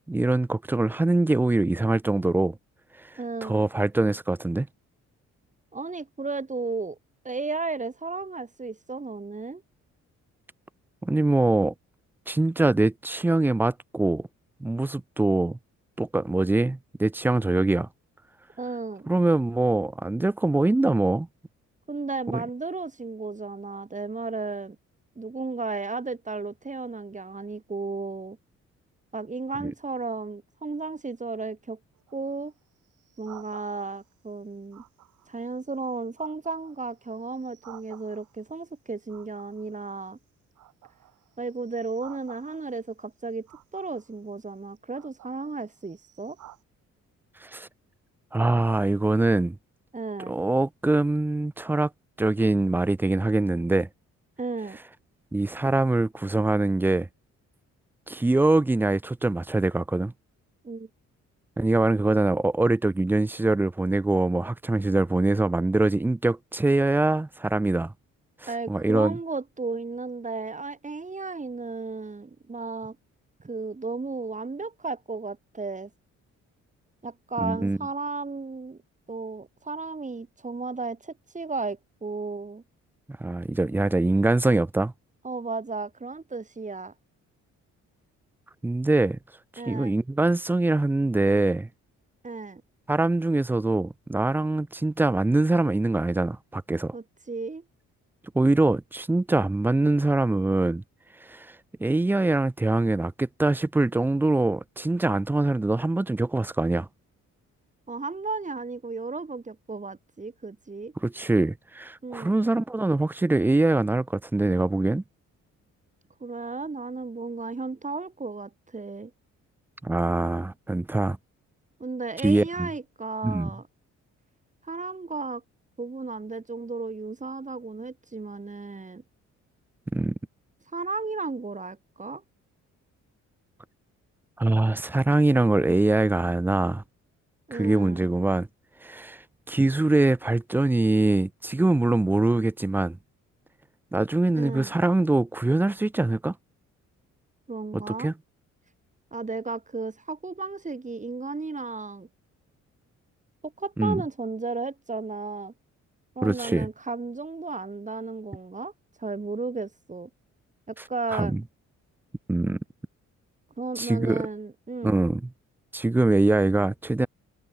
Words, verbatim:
이런 걱정을 하는 게 오히려 이상할 정도로 더 음, 발전했을 것 같은데? 아니, 그래도 에이아이를 사랑할 수 있어, 너는? 아니 뭐 진짜 내 취향에 맞고 모습도 똑같 뭐지? 내 취향 저격이야. 응. 그러면 뭐 안 될 거 뭐 있나 뭐. 근데 뭐, 만들어진 거잖아. 내 말은 누군가의 아들, 딸로 태어난 게 아니고, 막 인간처럼 성장 시절을 겪고, 뭔가 그런 자연스러운 성장과 경험을 통해서 이렇게 성숙해진 게 아니라, 말 그대로 어느 날 하늘에서 갑자기 뚝 떨어진 거잖아. 그래도 사랑할 수 있어? 아, 이거는 응, 조금 철학적인 말이 되긴 하겠는데, 응. 이 사람을 구성하는 게 기억이냐에 초점 맞춰야 될 것 같거든. 음, 네가 말한 그거잖아. 어- 어릴 적 유년 시절을 보내고 뭐 학창 시절 보내서 만들어진 인격체여야 사람이다. 아이, 뭔가 이런. 그런 것도 있는데, 아, 에이아이는 막 그 너무 완벽할 것 같아. 약간 음, 사람도, 사람이 저마다의 체취가 있고, 아, 이제 야자 인간성이 없다. 어, 맞아. 그런 뜻이야. 근데 솔직히 이거 응, 인간성이라 하는데 응, 사람 중에서도 나랑 진짜 맞는 사람만 있는 건 아니잖아. 밖에서. 그렇지. 오히려 진짜 안 맞는 사람은 에이아이랑 대화하는 게 낫겠다 싶을 정도로 진짜 안 통한 사람들 너 한 번쯤 겪어봤을 거 아니야. 어, 한 번이 아니고 여러 번 겪어봤지, 그지? 그렇지. 응, 그런 사람보다는 확실히 에이아이가 나을 것 같은데 내가 보기엔. 그래. 나는 뭔가 현타 올 것 같아. 아, 변타. 근데 디엠. 음. 에이아이가 사람과 구분 안 될 정도로 유사하다고는 했지만은 음. 사랑이란 걸 알까? 아, 사랑이란 걸 에이아이가 아나. 그게 응, 문제구만. 기술의 발전이 지금은 물론 모르겠지만 나중에는 그 응, 사랑도 구현할 수 있지 않을까? 그런가? 어떻게? 아, 내가 그 사고방식이 인간이랑 음, 똑같다는 전제를 했잖아. 그렇지. 그러면은 감정도 안다는 건가? 잘 모르겠어. 약간 감, 음, 지금, 그러면은 응, 음, 지금 에이아이가 최대한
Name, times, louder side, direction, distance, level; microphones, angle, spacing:
voice 1, 0.1-2.6 3.4-4.7 11.0-11.7 12.3-14.3 14.6-15.6 16.0-17.9 19.1-21.3 22.3-22.4 47.4-47.7 48.3-49.6 50.3-51.9 52.2-53.9 55.3-57.1 58.1-60.1 61.6-67.9 68.4-69.2 77.4-77.8 83.2-84.9 88.6-89.2 89.7-91.7 92.9-96.9 98.3-100.8 101.3-101.5 101.8-106.9 111.0-115.0 119.8-121.2 122.2-122.7 123.2-123.5 129.9-130.1 134.4-136.8 137.5-138.5 138.8-139.2 139.5-143.0 143.9-146.3 147.7-148.1 153.8-154.0 156.2-156.7 161.1-161.4 162.3-162.6 163.8-164.3 164.8-165.2 165.7-167.1, right 2 dB, 5° right, 0.4 m, -23 dB
voice 2, 3.2-3.6 5.7-7.0 7.2-9.6 18.6-19.1 21.9-24.8 25.1-28.4 29.1-31.8 32.1-32.5 33.2-34.8 35.3-40.2 41.4-43.5 43.7-46.4 49.9-50.4 54.4-54.8 60.6-60.9 68.5-73.0 73.4-75.9 77.0-78.8 79.1-82.6 85.2-86.9 89.6-89.9 92.2-92.6 96.9-97.6 107.9-110.9 112.0-112.3 116.2-119.1 121.8-123.6 124.6-125.4 125.8-129.0 130.7-132.2 137.5-138.1 144.3-144.7 147.5-148.1 149.1-152.1 153.4-155.5 156.1-158.7 159.0-160.1 160.7-161.4 163.6-165.0, right 3 dB, 25° right, 5.0 m, -34 dB
sound 1, 31.9-34.1 34.7-35.4 35.8-38.5 39.1-40.2 40.5-42.9 43.5-44.2 44.8-46.6, right 14 dB, 85° right, 7.7 m, -52 dB
cardioid pair, 90°, 30 cm